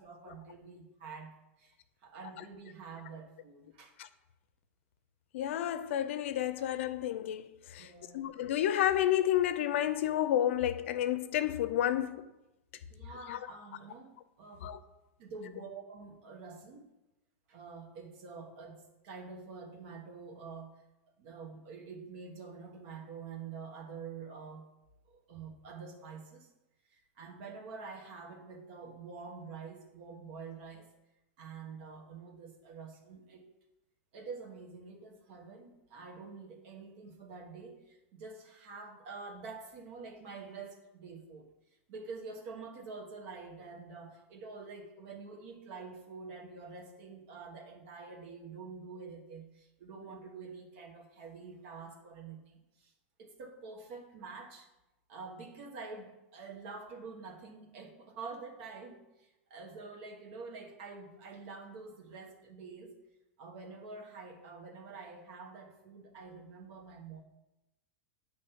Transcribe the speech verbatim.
up until we had until we have that food. Yeah, certainly. That's what I'm thinking. So, So do you have anything that reminds you of home, like an instant food, one food? yeah, uh, you know, uh, the warm uh, rasan. Uh, it's uh, it's kind of a tomato. Uh, the it, it made of you know tomato and uh, other uh, uh, other spices. And whenever I have it with the warm rice, warm boiled rice, and uh, you know this rasan, it it is amazing. It is heaven. I don't need anything for that day. Just have uh, that's you know like my rest day food, because your stomach is also light, and uh, it all like when you eat light food and you're resting uh, the entire day, you don't do anything, you don't want to do any kind of heavy task or anything. It's the perfect match, uh, because I, I love to do nothing all the time. Uh, so like you know like I I love those rest days. Uh, whenever I uh, whenever I have that food, I remember my mom.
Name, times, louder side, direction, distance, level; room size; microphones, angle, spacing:
voice 1, 0.0-1.8 2.0-3.9 7.8-8.3 12.9-14.7 15.2-16.9 17.5-20.7 21.2-24.7 25.1-26.5 26.9-30.9 31.4-33.4 34.1-41.5 41.9-52.9 53.2-54.7 55.1-63.0 63.4-67.2, right 4 dB, 60° right, 1.3 m, -47 dB
voice 2, 5.3-7.9 8.1-12.2 13.3-13.4 14.6-14.8, left 11 dB, 70° left, 0.5 m, -30 dB
8.9 x 3.2 x 5.6 m
hypercardioid pair, 120°, 7 cm